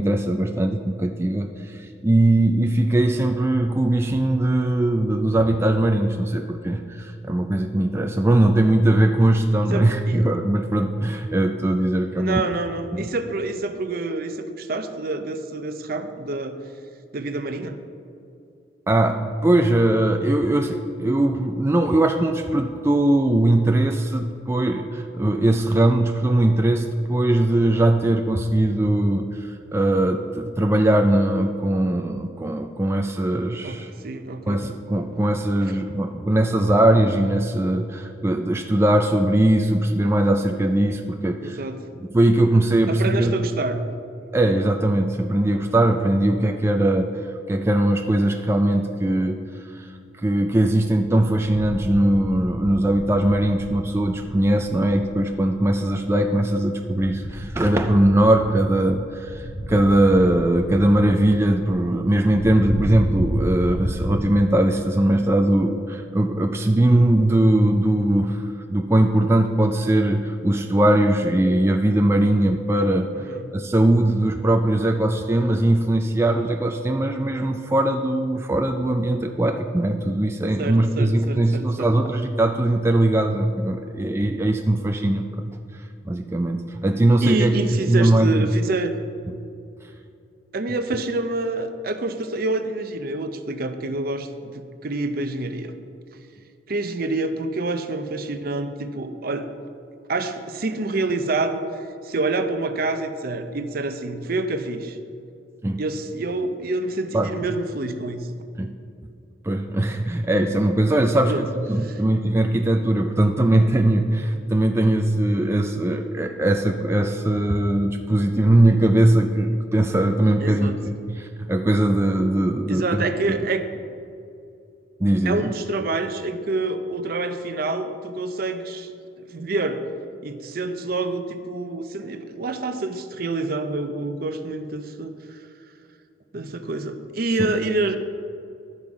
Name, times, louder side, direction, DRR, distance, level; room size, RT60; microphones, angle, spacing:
voice 1, 0.0-12.4 12.9-13.1 18.9-33.9 34.5-41.6 42.1-43.5 44.3-49.4 49.8-49.9 50.2-85.6 86.0-88.3 105.6-105.8 107.1-107.3 108.6-108.7 109.4-120.7 121.1-123.4 125.0-125.5 137.4-137.5, right 1 dB, 15° right, 4 dB, 0.3 m, -20 dB
voice 2, 9.7-10.2 12.1-16.6 17.1-17.8 33.6-34.6 41.4-41.8 42.9-43.8 73.2-73.5 80.6-81.9 87.2-88.9 90.5-95.7 96.7-99.5 100.1-101.6 102.0-105.0 105.8-108.3 111.3-111.5 111.8-112.0 120.4-120.8 122.7-123.6 125.2-128.9 129.3-129.8 130.2-135.4 136.3-138.0, right 2 dB, 55° right, 8 dB, 0.6 m, -27 dB
sound 1, 51.4-64.2, equal, 85° left, 1.1 m, -32 dB
12.0 x 5.6 x 4.8 m, 2.5 s
head